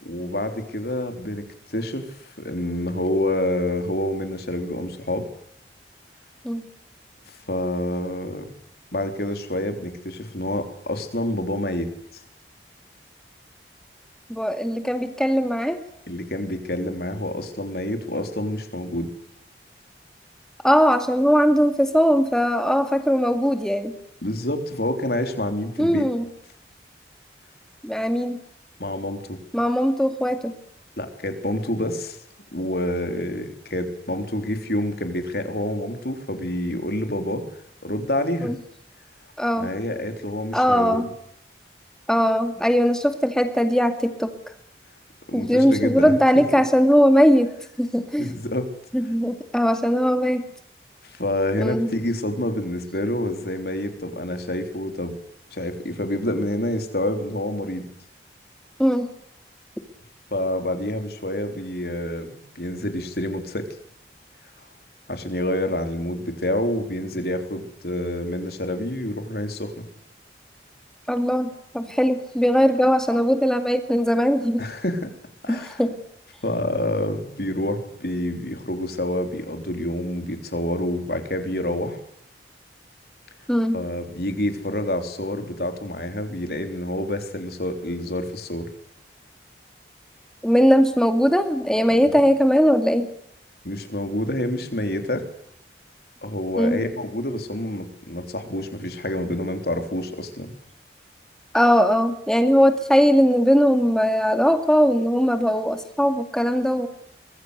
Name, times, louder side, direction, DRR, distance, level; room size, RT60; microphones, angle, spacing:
voice 1, 0.0-5.3 7.3-8.5 8.9-12.2 16.1-19.1 24.2-26.0 28.8-29.4 31.0-32.2 32.5-37.5 37.8-38.5 39.6-41.0 45.3-46.2 48.2-48.7 51.0-55.1 55.5-57.9 60.3-63.7 65.1-69.8 74.6-75.1 75.4-75.8 76.4-82.0 83.7-88.7 92.0-92.1 93.6-95.3 96.2-100.5, left 1 dB, 60° left, 6 dB, 3.6 m, -28 dB
voice 2, 14.3-15.8 20.6-24.0 25.8-26.2 27.8-28.4 29.5-30.6 38.4-38.6 39.4-39.7 40.5-41.1 42.1-44.3 45.3-47.5 47.8-48.3 48.9-50.4 51.6-51.9 58.8-59.1 71.1-74.7 75.5-76.0 83.5-83.8 90.4-93.1 96.6-96.8 101.5-106.9, equal, 5° left, 7 dB, 2.3 m, -20 dB
24.5 x 21.5 x 8.1 m, 0.72 s
head